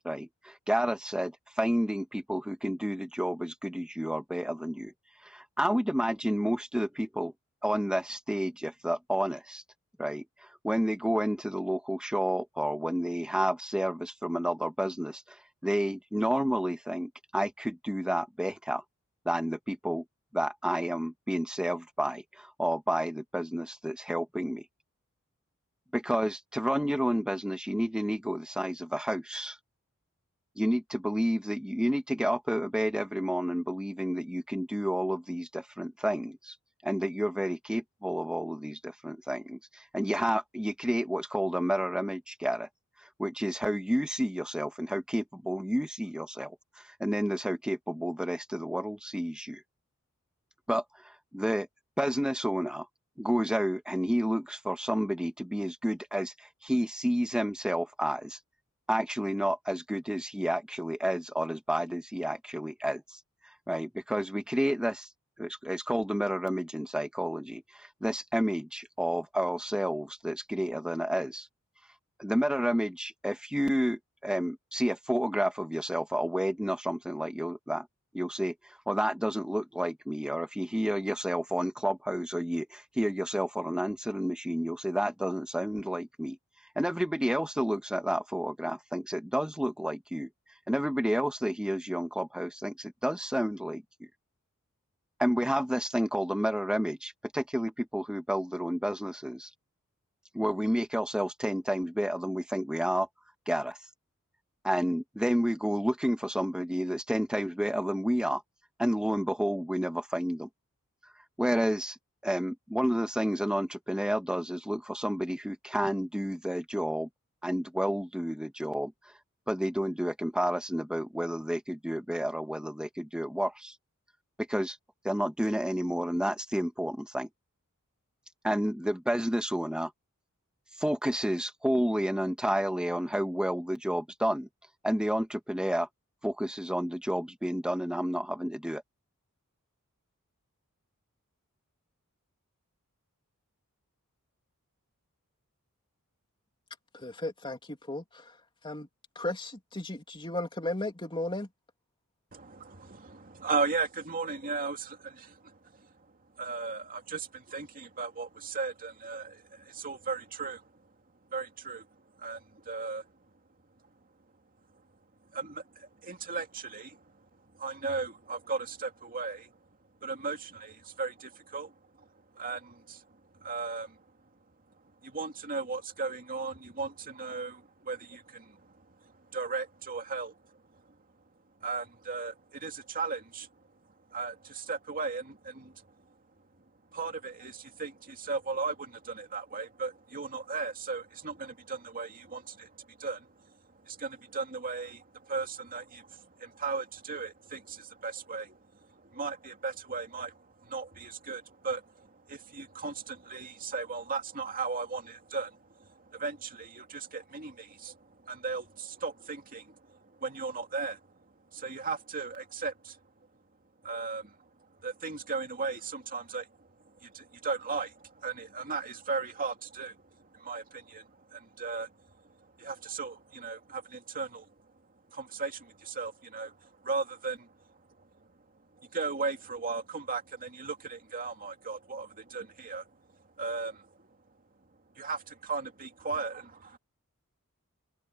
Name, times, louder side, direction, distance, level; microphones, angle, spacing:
voice 1, 0.0-4.9 5.2-7.3 7.6-9.6 10.0-10.3 10.6-15.4 15.6-18.8 19.3-20.1 20.3-24.6 25.9-29.6 30.6-36.5 36.8-42.7 43.2-46.6 46.8-49.6 50.7-51.7 52.0-52.9 53.2-58.4 58.9-63.2 63.7-65.1 65.4-71.5 72.2-77.9 78.1-78.5 78.9-86.4 86.8-90.3 90.7-93.8 95.2-99.5 100.3-103.1 103.5-103.8 104.6-108.4 108.8-110.5 111.4-112.0 112.2-117.1 117.4-118.9 119.5-123.7 124.4-124.8 125.0-127.3 128.4-129.9 130.8-134.5 134.8-135.9 136.2-138.8, equal, 5° right, 1.9 m, -30 dB
voice 2, 146.9-148.4 148.6-148.9 149.1-151.5, left 1 dB, 20° left, 3.0 m, -35 dB
voice 3, 152.3-156.1 156.3-160.8 161.3-161.9 162.2-163.1 165.3-167.3 167.5-169.5 170.0-174.0 175.0-180.9 181.6-183.6 184.1-186.0 186.9-213.0 213.8-214.5 214.8-224.5 225.1-227.7 228.0-228.1 228.7-232.9 233.4-234.1 235.0-236.8, right 4 dB, 40° right, 2.5 m, -37 dB
head